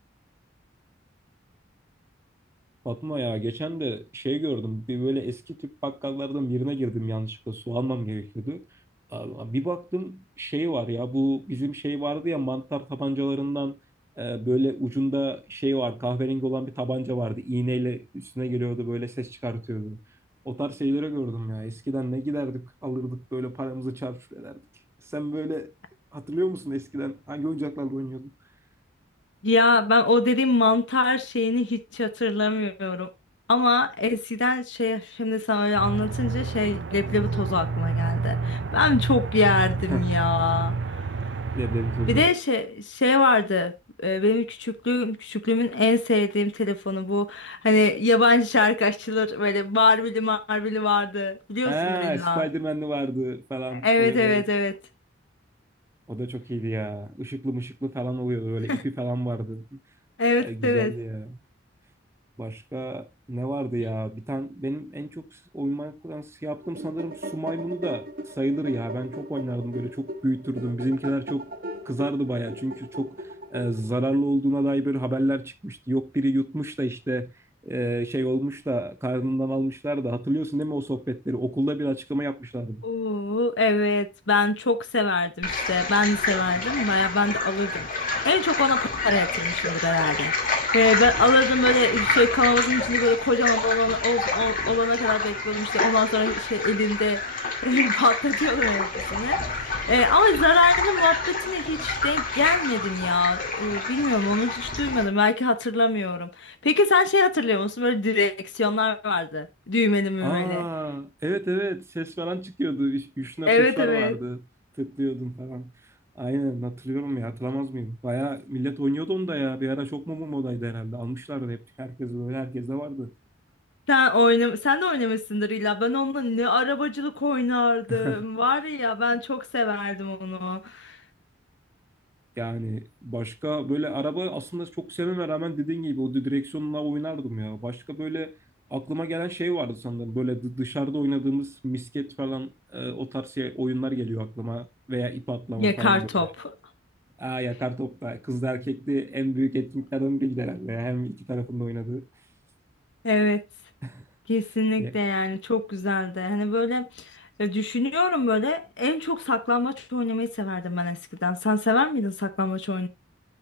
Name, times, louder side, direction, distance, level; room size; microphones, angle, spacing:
voice 1, 2.8-8.6 9.1-13.8 14.2-20.0 20.5-24.6 25.1-25.7 26.1-28.3 39.9-40.0 41.5-42.3 51.7-54.4 56.1-59.8 60.4-61.4 62.4-65.3 65.5-71.5 71.9-73.2 73.5-77.3 77.6-82.8 110.2-114.4 114.8-115.7 116.2-123.1 127.9-128.2 132.4-138.3 138.7-146.3 147.2-152.0 153.8-154.0 154.8-155.0, right 1 dB, 15° right, 0.7 m, -29 dB
voice 2, 29.4-33.1 33.5-40.7 42.1-43.7 44.0-52.4 53.7-54.7 58.7-58.8 60.2-60.9 82.8-110.6 113.5-114.2 123.9-131.0 145.6-146.5 153.0-153.4 154.3-157.0 157.4-162.9, left 3 dB, 75° left, 1.1 m, -23 dB
Aircraft, 35.7-42.3, right 4 dB, 70° right, 0.6 m, -28 dB
sound 1, 66.5-74.1, right 1 dB, 50° right, 1.4 m, -38 dB
sound 2, 85.4-105.0, left 3 dB, 45° left, 2.2 m, -28 dB
10.5 x 5.8 x 2.8 m
head